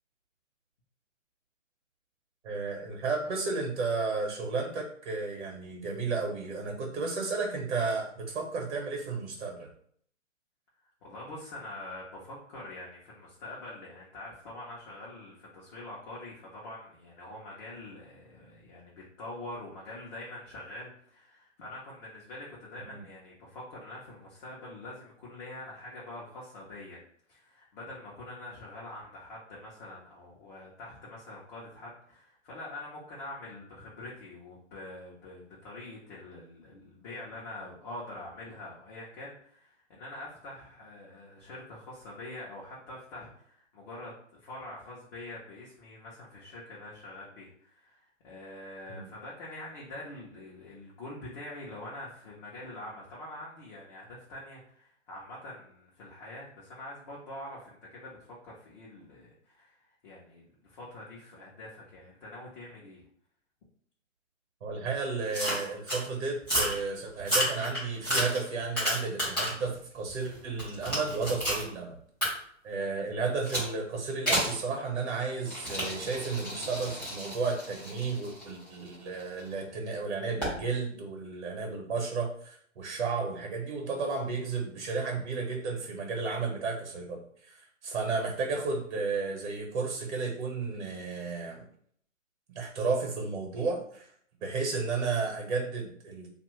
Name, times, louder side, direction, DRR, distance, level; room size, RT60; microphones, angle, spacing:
voice 1, 2.4-9.7 22.9-23.0 48.9-49.1 64.6-72.0 72.6-91.6 92.5-94.1 94.4-96.3, right 4 dB, 60° right, 1 dB, 1.0 m, -33 dB
voice 2, 11.0-27.0 27.3-63.0, left 1 dB, 35° left, -5 dB, 0.8 m, -45 dB
sound 1, 65.3-66.0 66.4-66.8 67.2-69.7 70.1-71.6 72.2-72.3 73.5-73.7 74.3-74.6 75.4-79.4 80.4-80.6, equal, 5° left, 0.5 m, -31 dB
2.6 x 2.4 x 3.1 m, 0.63 s
hypercardioid pair, 135°, 39 cm